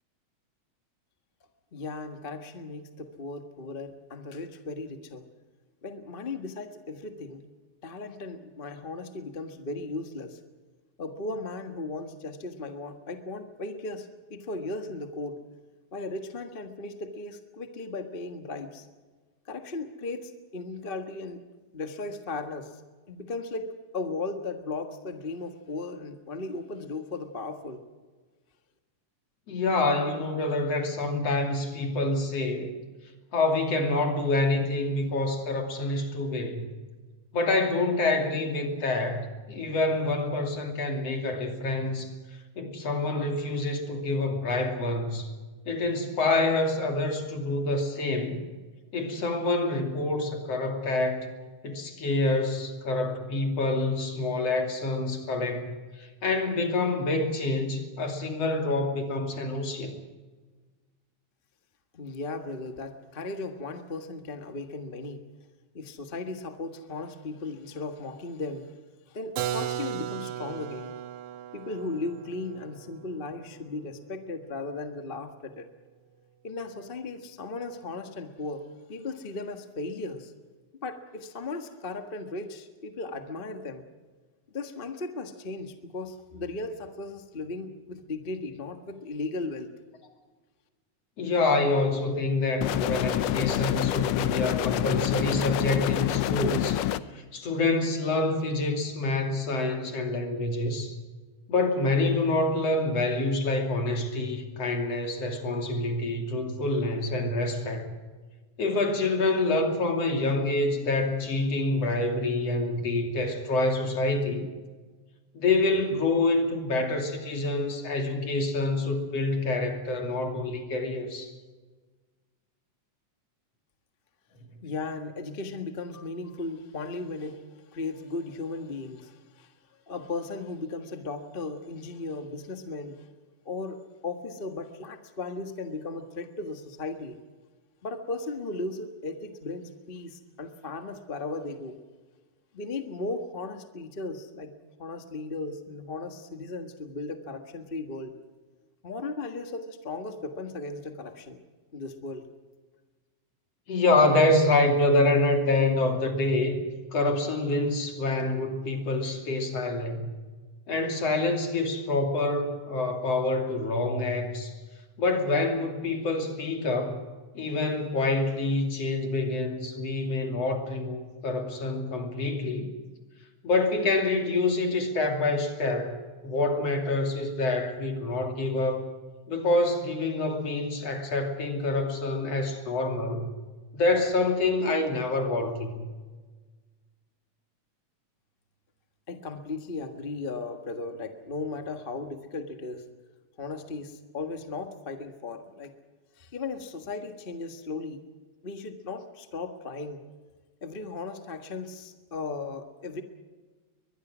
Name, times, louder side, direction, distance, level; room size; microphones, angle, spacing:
voice 1, 1.7-5.3 5.8-7.5 7.8-10.4 11.0-15.4 15.9-18.9 19.5-21.5 21.7-22.8 23.1-27.8 61.9-65.2 65.7-68.7 69.1-75.7 76.4-80.3 80.8-83.9 84.5-89.7 124.6-129.5 129.9-133.1 133.4-137.2 137.8-141.8 142.5-144.5 144.8-148.2 148.8-151.4 151.7-152.3 189.1-192.8 193.4-195.7 196.2-198.0 198.4-200.0 200.6-203.0, left 3 dB, 35° left, 0.8 m, -36 dB
voice 2, 29.5-32.7 33.3-36.7 37.3-42.1 42.6-45.3 45.7-48.4 48.9-51.3 51.6-60.0 91.2-101.0 101.5-107.9 108.6-114.5 115.3-121.3 153.7-156.6 156.9-160.1 160.7-164.6 165.0-167.0 167.3-172.7 173.4-176.0 176.2-178.8 179.3-183.3 183.7-185.9, left 2 dB, 50° left, 3.7 m, -27 dB
Keyboard (musical), 69.4-75.0, right 11 dB, 75° right, 2.3 m, -37 dB
sound 1, 92.6-97.0, left 14 dB, 75° left, 1.7 m, -27 dB
22.5 x 21.5 x 6.2 m
omnidirectional pair, 3.6 m